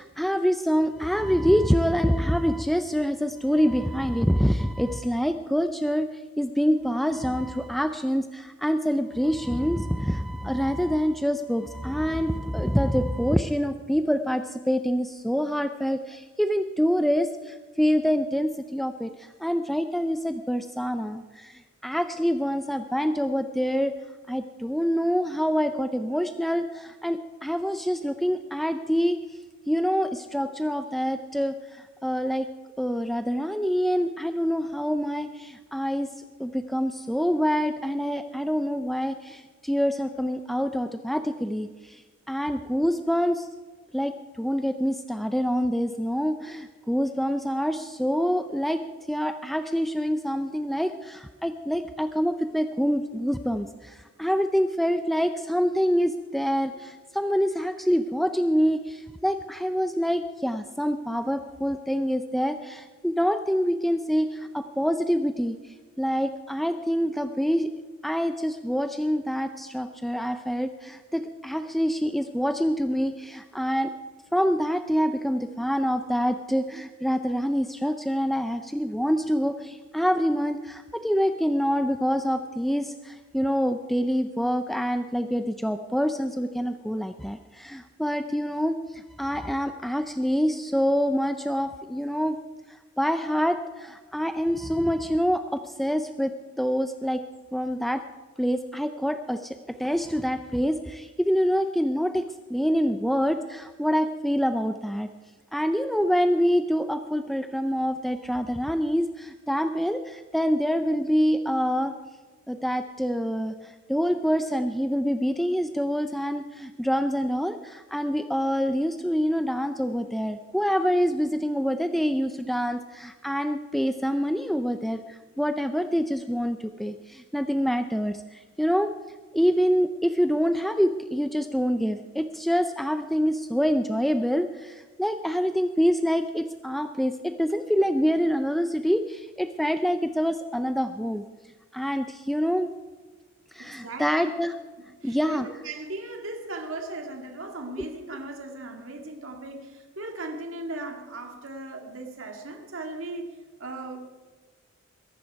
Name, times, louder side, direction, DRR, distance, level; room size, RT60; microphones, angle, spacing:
voice 1, 0.0-23.9 24.3-29.4 29.7-32.5 32.8-42.0 42.3-43.5 43.9-48.8 49.1-67.7 68.0-73.9 74.3-92.4 92.7-97.2 97.5-98.0 98.4-102.2 102.5-105.1 105.5-111.9 112.5-128.9 129.3-141.2 141.7-142.7 143.5-144.5 145.0-145.5, equal, ahead, 8 dB, 0.5 m, -26 dB
voice 2, 143.6-144.3 145.0-154.0, right 2 dB, 85° right, 4 dB, 2.0 m, -37 dB
21.5 x 11.5 x 4.7 m, 1.4 s
head